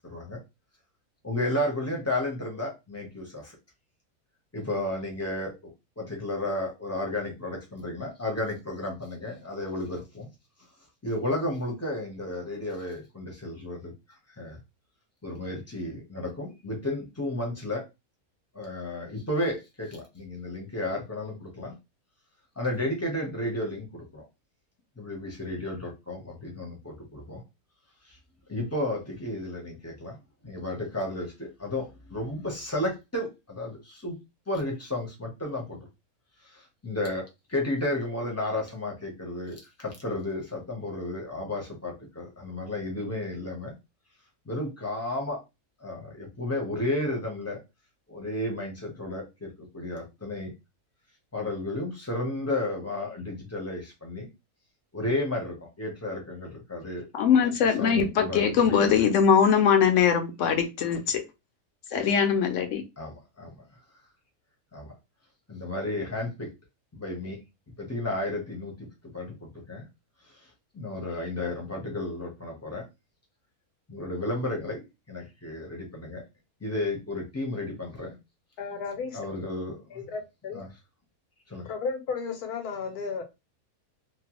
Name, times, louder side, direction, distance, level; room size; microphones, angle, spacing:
voice 1, 0.0-0.4 1.2-3.5 4.5-10.3 11.0-14.6 15.2-17.8 18.5-21.7 22.6-24.2 25.0-27.4 28.1-28.2 28.5-30.2 30.4-34.2 34.5-35.8 36.4-43.7 44.5-45.4 45.8-47.6 48.1-50.5 51.3-54.3 54.9-57.0 57.8-59.1 63.0-63.5 64.7-64.9 65.5-66.5 66.9-67.4 67.8-68.9 69.1-69.3 69.7-69.9 70.7-72.9 73.9-76.2 76.6-78.2 79.1-80.0 80.5-80.7 81.5-81.6, left 1 dB, 15° left, 0.6 m, -33 dB
voice 2, 57.1-61.2 61.9-62.8, left 7 dB, 65° left, 0.9 m, -22 dB
voice 3, 78.6-79.3 79.9-80.6 81.6-83.2, left 5 dB, 85° left, 1.3 m, -34 dB
2.9 x 2.2 x 2.9 m
omnidirectional pair, 1.6 m